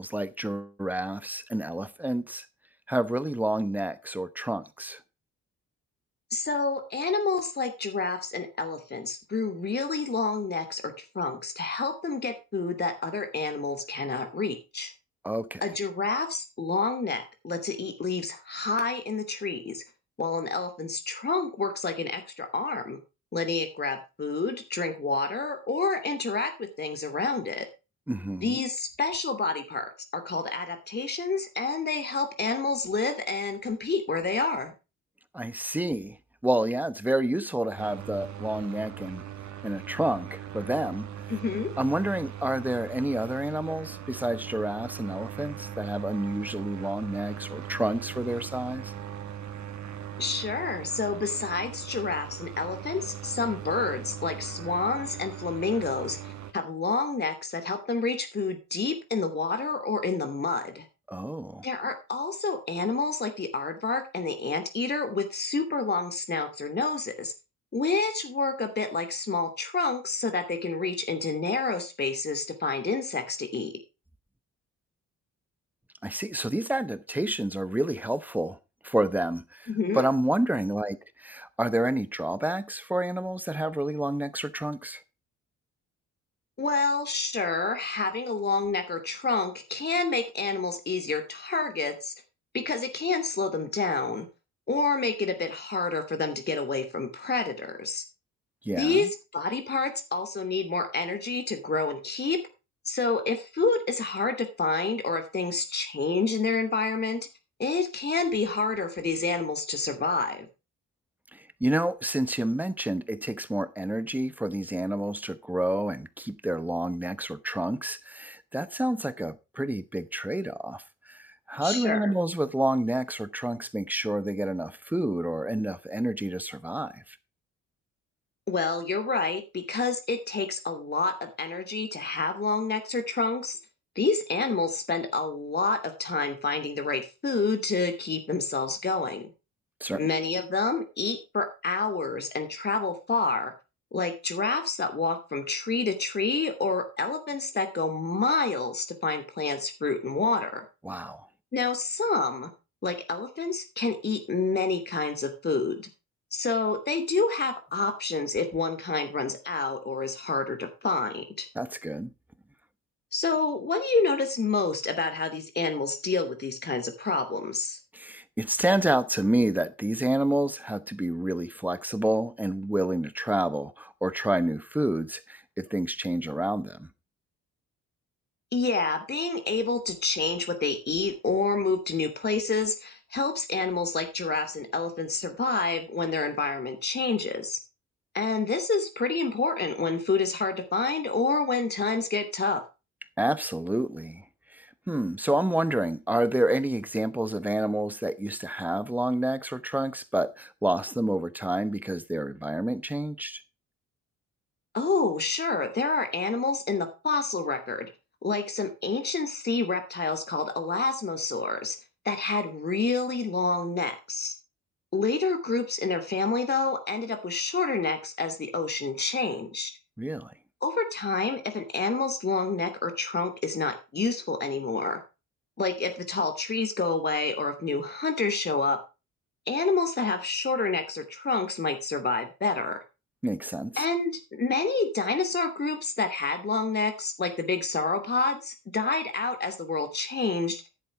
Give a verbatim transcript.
like giraffes and elephants have really long necks or trunks? So, animals like giraffes and elephants grew really long necks or trunks to help them get food that other animals cannot reach. A Okay. giraffe's long neck lets it eat leaves high in the trees, while an elephant's trunk works like an extra arm, letting it grab food, drink water, or interact with things around it. Hmm. These special body parts are called adaptations, and they help animals live and compete where they are. I see. Well, yeah, it's very useful to have the long neck and, and a trunk for them. Mhm. I'm wondering, are there any other animals besides giraffes and elephants that have unusually long necks or trunks for their size? Sure. So, besides giraffes and elephants, some birds, like swans and flamingos, have long necks that help them reach food deep in the water or in the mud. Oh, There are also animals like the aardvark and the anteater with super long snouts or noses, which work a bit like small trunks so that they can reach into narrow spaces to find insects to eat. I see. So these adaptations are really helpful for them. But Mhm. I'm wondering, like, are there any drawbacks for animals that have really long necks or trunks? Well, sure, having a long neck or trunk can make animals easier targets because it can slow them down or make it a bit harder for them to get away from predators. Yeah. These body parts also need more energy to grow and keep, so if food is hard to find or if things change in their environment, it can be harder for these animals to survive. You know, since you mentioned it takes more energy for these animals to grow and keep their long necks or trunks, that sounds like a pretty big trade off. How do Sure. animals with long necks or trunks make sure they get enough food or enough energy to survive? Well, you're right. Because it takes a lot of energy to have long necks or trunks, these animals spend a lot of time finding the right food to keep themselves going. Certain. Many of them eat for hours and travel far, like giraffes that walk from tree to tree or elephants that go miles to find plants, fruit, and water. Wow. Now, some, like elephants, can eat many kinds of food. So they do have options if one kind runs out or is harder to find. That's good. So, what do you notice most about how these animals deal with these kinds of problems? It stands out to me that these animals have to be really flexible and willing to travel or try new foods if things change around them. Yeah, being able to change what they eat or move to new places helps animals like giraffes and elephants survive when their environment changes. And this is pretty important when food is hard to find or when times get tough. Absolutely. Hmm. So I'm wondering, are there any examples of animals that used to have long necks or trunks but lost them over time because their environment changed? Oh, sure. There are animals in the fossil record, like some ancient sea reptiles called elasmosaurs, that had really long necks. Later groups in their family, though, ended up with shorter necks as the ocean changed. Really? Over time, if an animal's long neck or trunk is not useful anymore, like if the tall trees go away or if new hunters show up, animals that have shorter necks or trunks might survive better. Makes sense. And many dinosaur groups that had long necks, like the big sauropods, died out as the world changed,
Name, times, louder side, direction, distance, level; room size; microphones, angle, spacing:
voice 1, 0.0-2.5 2.9-5.0 15.2-15.6 28.1-28.6 35.3-36.2 36.4-39.2 39.6-41.1 41.8-48.9 61.1-61.6 76.0-78.6 78.8-79.7 79.9-85.0 98.6-99.1 111.3-127.2 139.8-140.1 150.8-151.3 161.5-162.1 167.9-176.9 193.2-194.2 194.5-203.4 220.0-220.3 233.2-233.9, right 1 dB, 5° right, 0.9 m, -29 dB
voice 2, 6.3-14.9 15.6-19.8 20.2-23.0 23.3-27.7 28.4-34.7 41.3-41.7 50.2-60.8 61.6-67.3 67.7-73.7 79.7-80.0 86.6-92.1 92.5-94.3 94.7-98.0 98.8-102.4 102.9-107.2 107.6-110.5 121.6-122.1 128.5-133.6 134.0-139.2 139.9-143.5 143.9-150.6 151.5-152.5 152.8-155.9 156.3-161.5 163.1-167.8 178.5-187.6 188.1-192.6 204.7-207.9 208.2-211.8 212.0-214.3 214.9-219.7 220.6-225.0 225.6-228.8 229.5-232.8 233.8-240.6, left 4 dB, 35° left, 2.7 m, -28 dB
sound 1, 37.8-56.5, right 11 dB, 70° right, 1.8 m, -40 dB
11.0 x 7.6 x 4.8 m
cardioid pair, 90°, 30 cm